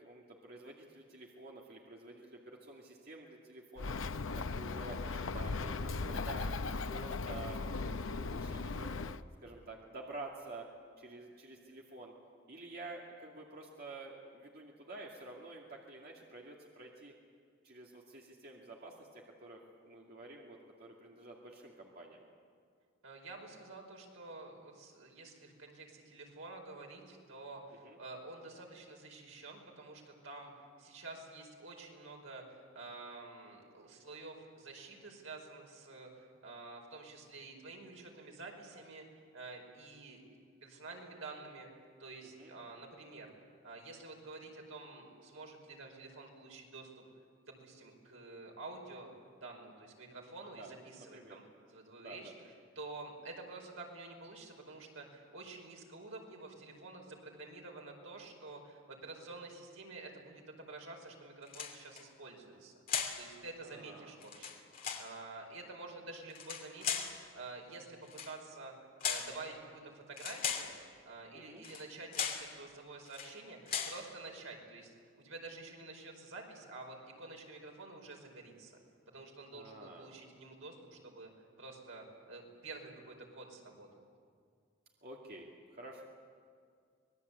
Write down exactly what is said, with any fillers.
какому-то производителю телефонов или производителю операционной системы для телефонов. Скажем так, добраться через, через телефон. Или я как бы просто веду не туда, и все равно им так или иначе придется пройти через вот все системы безопасности, о которых мы говорим, вот, которые принадлежат большим компаниям. Я бы сказал то, что если в контексте телефона говорить, то uh-huh. он достаточно защищен, потому что там сейчас есть очень много э, слоев защиты, связанных с, э, в том числе и твоими учетными записями, э, и персональными данными. То есть, э, например, э, если вот говорить о том, сможет ли там телефон получить доступ, допустим, к аудио данным, то есть к микрофону, да, и записывать там твою да, речь, да. то это просто так у него не получится, потому что очень низкоуровнево в телефонах запрограммировано то, что в операционной системе это будет отображаться, что микрофон сейчас используется. То есть ты это заметишь в общем. И это можно даже легко заметить, если попытаться добавить какую-то фотографию, Или, или начать написать голосовое сообщение, просто начать. То есть у тебя даже еще не начнется запись, а вот иконочка микрофона уже загорится, потому что он должен был получить к нему доступ, чтобы просто э, первый какой-то код сработал. Окей, хорошо.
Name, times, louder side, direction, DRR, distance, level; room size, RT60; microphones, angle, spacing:
voice 1, 0.0-3.9 4.3-6.4 6.9-8.9 9.4-10.7 11.0-12.1 12.5-17.1 17.6-22.2 27.8-28.0 42.4-42.5 50.5-51.4 52.0-52.3 63.6-64.2 71.3-71.6 79.5-80.1 85.0-86.0, right 2 dB, 50° right, -2 dB, 2.4 m, -50 dB
Bird, 3.8-9.2, left 3 dB, 75° left, 0.7 m, -38 dB
voice 2, 23.0-30.5 30.8-41.7 42.0-43.3 43.6-47.0 47.5-49.1 49.4-62.8 63.1-64.6 65.0-68.7 69.0-70.8 71.0-78.8 79.1-81.3 81.6-83.9, right 3 dB, 85° right, 1 dB, 5.0 m, -49 dB
sound 1, 61.5-62.0 62.9-63.2 64.2-65.1 66.3-67.2 68.1-68.3 69.0-69.4 70.2-70.7 71.6-71.9 72.1-72.5 73.1-73.3 73.7-74.0, left 7 dB, 40° left, 2.7 m, -37 dB
25.5 x 20.5 x 8.4 m, 2.1 s
head